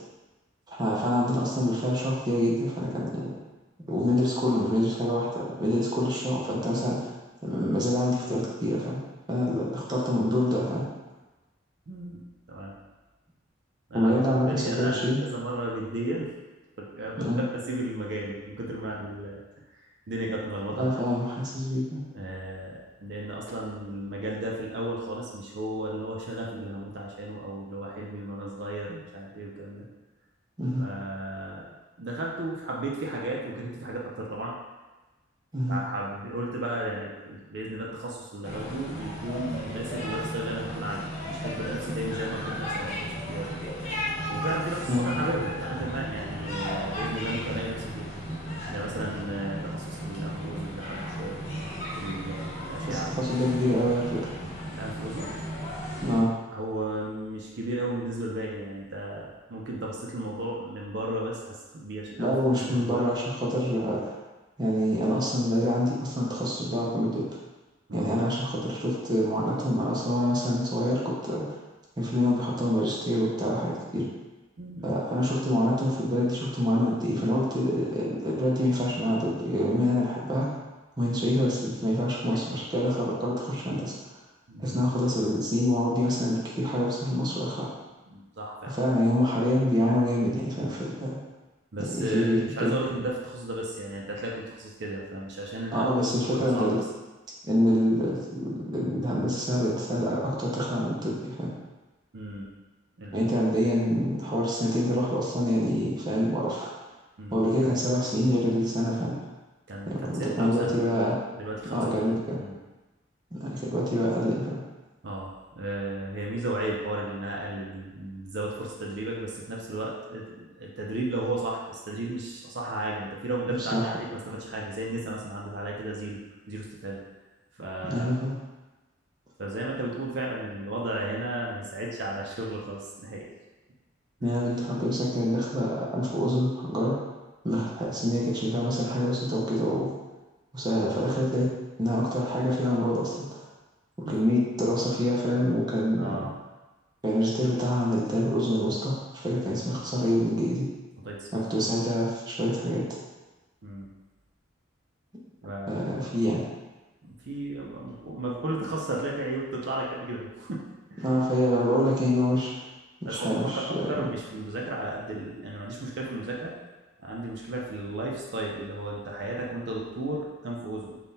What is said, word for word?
احنا فعلا عندنا اصلا بالفعل شقق كتير جدا، فانا كان يعني وبندرس كله مش بندرس حاجة واحدة، بندرس كل الشقق، فانت مثلا مازال عندي اختيارات كتيرة، فاهم؟ فانا اللي اخترت من الدور ده، فاهم؟ مم. تمام. انا ومجال ما الأعمال حطيتش، انا الصغير قعدت شيء. كذا مره جديا فك- مم. فكرت اسيب المجال من كتر ما ال- الدنيا كانت ملخبطه لا معايا. فاهم، حاسس بيك. آه، لان اصلا المجال ده في الاول خالص مش هو اللي هو شغفي اللي هموت عشانه او اللي هو حلمي من وانا صغير ومش عارف ايه والكلام ده. مم. فدخلت وحبيت فيه حاجات وكرهت فيه حاجات اكتر طبعا. مم. فحب قلت بقى يعني باذن الله التخصص اللي هاخده يكون مناسب للدراسه اللي انا هكون عندي، مش هجبر نفسي تاني زي ما جبرت نفسي وانا في اختياري. وفعلا في تخصصات انا مم. حاببها الى حد ما، يعني باذن الله ممكن الاقي نفسي فيها. يعني مثلا تخصص الانف واذن والحنجره، بس الاشعه. التخصص ده كبير أوي على فكرة. الانف واذن اه. هو مش كبير قوي بالنسبه للباقي، يعني انت ممكن انت بصيت للموضوع من بره بس حسيته كبير عشان لا الانف هو واذن مش من بره، جوه. عشان خاطر يعني أنا أصلا المجال عندي أصلا التخصص بتاعه كله طب. يعني أنا عشان خاطر شفت معاناتهم، أنا أصلا وأنا مثلا صغير كنت كان في منهم بيحطوا ماجستير وبتاع حاجات كتير. ف- فأنا شفت معاناتهم في البلد دي، شفت معاناة قد إيه، فأنا قلت ال- ال- البلد دي مينفعش معاها طب، هي مهنة أنا بحبها ومهنة شريفة، بس ما ينفعش في مصر، عشان كده دخل قررت أخش هندسة، بحيث إن أنا أخلص السنين وأقعد بيه مثلا بالكتير حاجة بسيطة في مصر وأدخلها. صح فعلا. فعلا يعني هما حاليا بيعانوا جامد يعني، فاهم؟ في ال- بس يعني آه، في في مش عايز الطب. اقول لك ان ده في التخصص ده بس، يعني انت هتلاقي كل تخصص كده، فمش عشان اه بس هو الفكرة صعب إن بس. إن ال- ال- الهندسة سهلة سهلة أكتر تخلع من الطب، فاهم؟ امم. يعني أنت مبدئيا حوار السنتين ده لوحده أصلا يعني، فاهم؟ وقرف. هو قبل كده كان سبع سنين غير السنة، فاهم؟ كان يعني كان كنت ستة كمان دلوقتي وسنة، بقى. دلوقتي اه خمسة كان واتنين. كان مم. يعني كان دلوقتي بقى أقل، فاهم؟ اه آه، هي ميزة وعيب حوار انها اقل دي، بتزود فرصة تدريبك بس في نفس الوقت التدريب لو هو صح، بس التدريب مش صح حاجة، انت في راوندات مش بتعدي صح. عليك ما استفدتش حاجة، زي النسا مثلا عدت عليا كده زيرو، زيرو استفادة. ف أيوة فاهم. فزي ما انت بتقول فعلا الوضع هنا ما يساعدش على الشغل خالص نهائي. يعني بنت حد مثلا كانت داخلة أنف وأذن وحنجرة، دخلت حاسس إن هي كانت شايفاها مثلا حاجة بسيطة وكده و- وسهلة، فدخلت لقيت إنها أكتر حاجة فيها أمراض أصلا، وكمية دراسة فيها، فاهم؟ وكان اه كان الماجستير بتاعها عن التهاب الأذن الوسطى، مش فاكر كان اسمها اختصار إيه بالإنجليزي. اوتيتس أنا كنت ميديا. بساعدها في شوية حاجات آه، في يعني. في ما في كل تخصص هتلاقي فيه عيوب تطلع لك قد كده. اه فهي أنا بقول لك يعني إن هو مش مش بس انا حاجة بفكر مش اكتر مش في المذاكره على قد ال... انا ما عنديش مشكله في المذاكره، عندي مشكله في اللايف ستايل اللي هو انت حياتك وانت دكتور انف واذن.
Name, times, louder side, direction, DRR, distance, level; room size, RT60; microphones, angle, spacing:
voice 1, 0.7-3.3 3.9-7.1 7.4-9.0 9.3-10.9 13.9-15.2 17.2-17.4 20.8-22.0 30.6-30.9 35.5-35.8 44.9-45.2 52.8-54.3 56.0-56.3 62.2-64.1 64.6-67.3 67.9-71.6 72.0-74.1 74.8-80.6 81.0-83.9 84.6-87.7 88.7-91.2 91.9-92.8 95.7-96.8 97.4-101.5 103.1-106.7 107.3-109.2 109.9-111.2 111.7-112.4 113.3-114.6 123.6-123.9 127.8-128.3 134.2-137.0 137.4-139.9 140.5-141.5 141.8-143.4 144.1-146.2 147.0-150.7 151.3-152.9 155.7-156.4 161.0-162.5 163.0-163.9, equal, 20° right, -5 dB, 0.7 m, -26 dB
voice 2, 11.9-12.2 12.5-12.8 13.9-16.3 16.8-19.4 20.1-21.0 22.1-29.9 30.8-31.7 32.0-34.6 35.7-43.6 44.3-48.4 48.7-51.4 51.9-53.1 54.7-55.4 56.5-63.1 67.9-68.3 74.6-74.8 84.5-84.9 88.1-88.7 91.7-96.8 102.1-102.5 103.0-103.5 107.2-107.8 109.7-110.7 111.4-112.5 115.0-126.2 126.5-127.0 127.6-128.1 129.4-133.3 144.1-144.2 146.0-146.3 151.0-151.5 153.6-153.9 155.4-155.8 157.3-160.6 160.9-161.1 163.0-166.5 167.0-171.0, right 1 dB, 60° right, -2 dB, 0.6 m, -34 dB
sound 1, 38.4-56.2, equal, 40° left, 0.8 m, -35 dB
3.6 x 2.4 x 4.0 m, 1.1 s
head